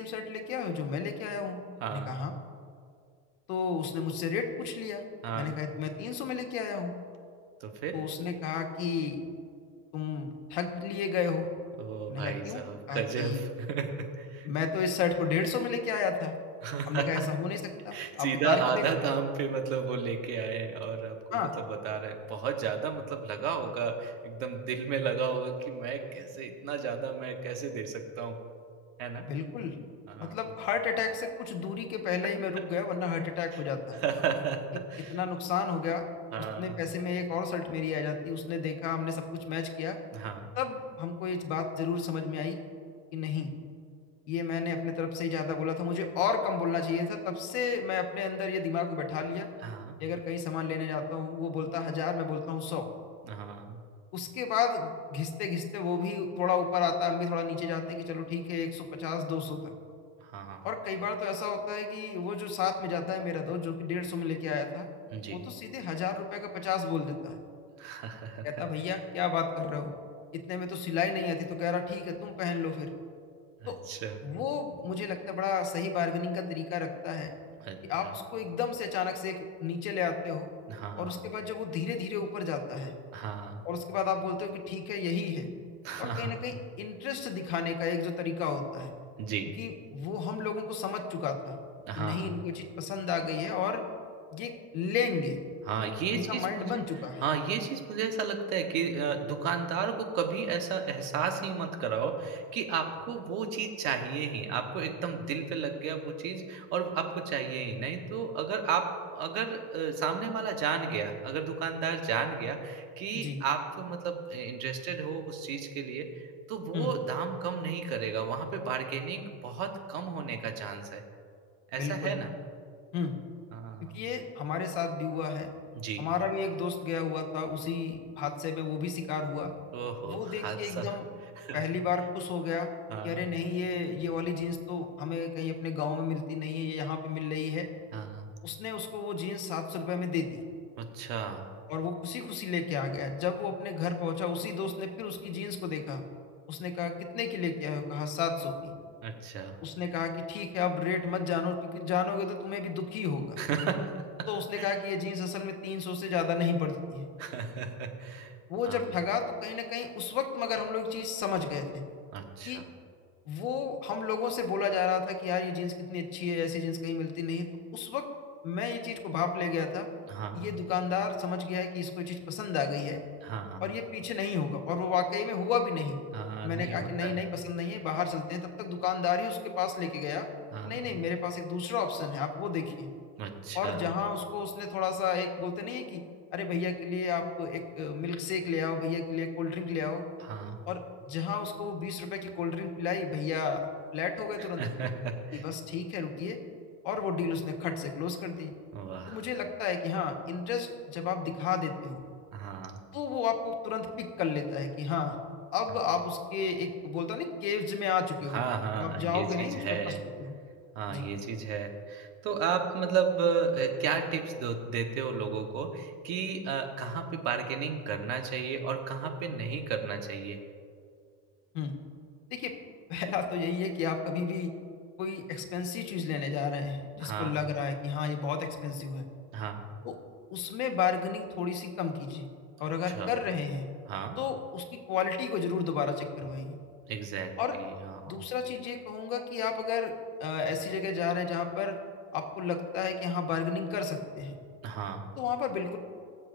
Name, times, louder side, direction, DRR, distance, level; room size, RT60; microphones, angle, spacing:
voice 1, 0.0-1.6 1.9-2.3 3.5-5.0 5.3-6.9 7.9-9.2 9.9-11.5 12.1-12.6 12.9-13.4 14.4-16.4 16.9-19.0 21.3-21.5 29.3-29.8 30.2-34.0 35.1-36.0 36.6-40.0 40.6-42.6 43.1-43.5 44.3-49.5 50.0-52.9 54.1-59.7 60.6-64.9 65.3-67.3 68.4-69.9 70.3-72.9 73.7-73.8 74.2-77.3 77.8-80.5 81.0-82.9 83.6-85.5 86.0-88.9 89.6-91.6 92.0-93.8 94.3-95.4 96.1-97.2 113.1-113.4 116.7-116.9 121.7-122.2 122.9-123.1 123.9-125.5 126.0-129.5 130.0-131.1 131.5-132.7 133.0-137.7 138.4-140.4 141.7-146.0 146.5-148.7 149.6-153.4 154.3-157.1 158.5-161.8 162.4-162.6 163.2-167.5 167.7-168.1 168.4-169.9 170.3-173.0 173.6-176.0 176.4-180.3 180.6-182.9 183.5-186.0 186.3-190.0 190.7-190.8 191.0-194.6 195.3-196.4 196.8-198.5 199.1-202.0 202.9-205.2 205.5-208.4 208.8-210.4 210.9-211.0 221.5-221.8 222.3-222.5 222.9-224.5 225.0-229.1 229.8-230.0 230.3-232.3 232.6-233.7 234.2-236.6 237.4-237.6 238.1-241.8 242.1-244.4 245.2-245.8, left 6 dB, 85° left, 4 dB, 1.4 m, -32 dB
voice 2, 1.8-2.2 5.2-5.6 7.6-8.0 11.8-14.5 16.6-17.3 17.9-28.4 29.0-29.2 30.1-30.4 32.2-32.3 33.5-33.6 34.0-35.2 36.3-36.8 40.1-40.5 49.6-50.0 53.2-53.8 60.2-60.7 65.1-65.4 67.8-68.5 73.6-74.2 77.6-77.8 78.0-78.1 80.7-81.2 83.1-83.6 85.8-86.3 89.2-89.5 91.9-92.3 95.7-96.9 97.2-121.0 121.7-122.3 123.5-124.0 125.7-126.1 129.7-130.9 131.4-131.6 132.9-133.2 137.9-138.3 140.8-141.5 149.0-149.6 153.4-154.0 154.6-154.7 157.2-158.4 158.7-158.8 162.1-162.6 170.1-170.4 173.2-173.7 176.1-177.2 180.5-180.8 183.2-183.9 190.2-190.6 194.4-195.4 198.7-199.2 202.3-202.8 208.3-210.0 210.7-220.4 227.0-227.4 229.3-229.6 232.9-233.1 233.9-234.2 236.9-238.2 244.6-245.1, right 6 dB, 70° right, 5 dB, 1.2 m, -33 dB
22.0 x 7.4 x 2.6 m, 2.3 s
cardioid pair, 145°, 32 cm